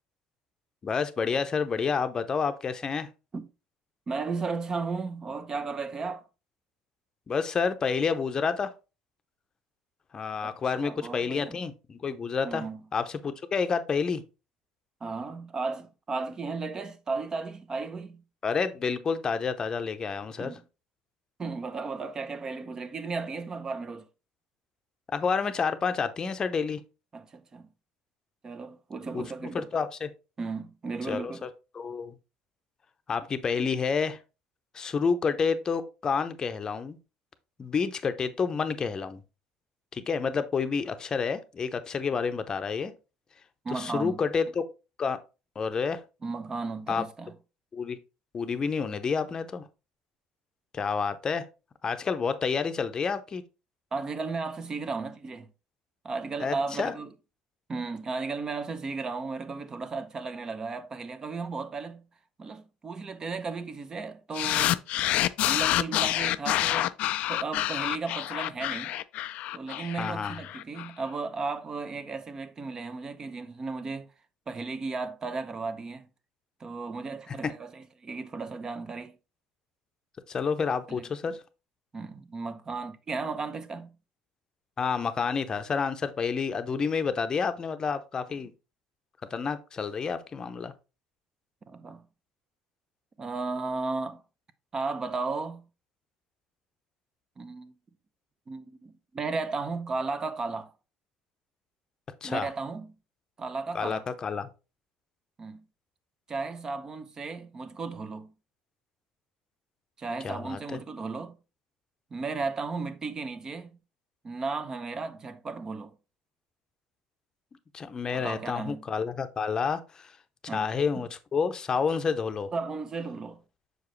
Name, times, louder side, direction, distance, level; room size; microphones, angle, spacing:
voice 1, 0.8-3.1 7.3-8.7 10.1-12.6 12.9-14.2 18.4-20.5 25.1-26.8 29.1-30.1 31.1-31.5 31.7-32.1 33.1-34.2 34.7-37.0 37.6-39.2 39.9-42.9 43.7-44.6 45.0-45.2 45.6-46.0 46.9-47.0 47.7-48.0 48.3-49.6 50.7-51.5 51.8-53.4 56.4-56.9 70.0-70.3 77.4-77.5 80.3-81.4 84.8-88.5 89.3-90.7 102.2-102.5 103.7-104.5 110.2-110.8 117.7-120.1 120.5-122.5, left 5 dB, 30° left, 0.7 m, -29 dB
voice 2, 4.1-6.2 10.4-11.6 12.4-12.8 15.0-18.2 20.4-20.6 21.4-24.1 27.1-27.7 28.4-29.7 30.4-31.5 43.6-44.2 46.2-47.3 53.9-55.5 56.0-57.1 57.7-62.0 62.4-64.8 65.5-66.9 67.3-69.0 69.5-74.1 74.5-76.1 76.6-79.2 80.9-81.0 81.9-83.9 91.7-92.0 93.2-94.2 94.7-95.6 97.4-97.7 98.5-100.7 102.2-102.9 103.4-104.0 105.4-105.6 106.3-108.3 110.0-111.4 112.1-113.8 114.2-115.9 118.1-118.8 120.5-120.7 121.0-121.1 122.5-123.4, right 4 dB, 30° right, 0.8 m, -35 dB
sound 1, 64.3-70.9, left 14 dB, 65° left, 0.3 m, -27 dB
6.4 x 4.8 x 3.1 m
cardioid pair, 105°, 2 cm